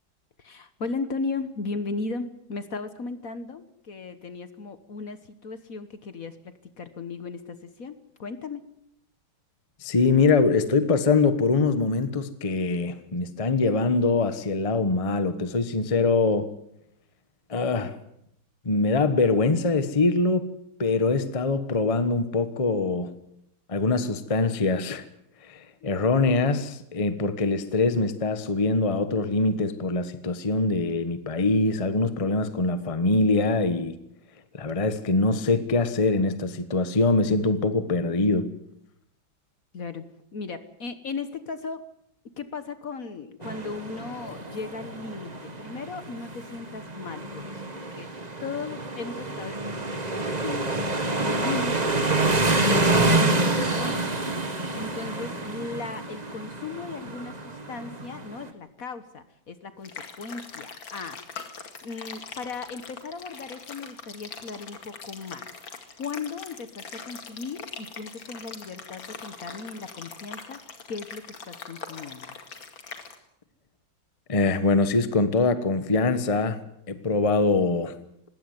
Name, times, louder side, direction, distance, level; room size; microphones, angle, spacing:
voice 1, 0.4-8.7 25.8-25.9 39.7-40.0 40.3-41.9 42.2-50.9 51.2-52.0 52.5-54.3 54.7-59.9 60.2-61.2 61.6-65.5 66.0-70.6 70.9-72.4, left 4 dB, 50° left, 1.5 m, -36 dB
voice 2, 9.8-16.5 17.5-17.9 18.6-20.5 20.8-23.1 23.7-25.0 25.5-34.0 34.5-38.5 74.3-76.6 76.9-77.9, left 3 dB, 20° left, 1.0 m, -23 dB
sound 1, 43.4-58.5, right 2 dB, 20° right, 1.6 m, -27 dB
sound 2, 59.8-73.2, left 5 dB, 75° left, 2.9 m, -42 dB
20.5 x 16.5 x 9.6 m
omnidirectional pair, 2.1 m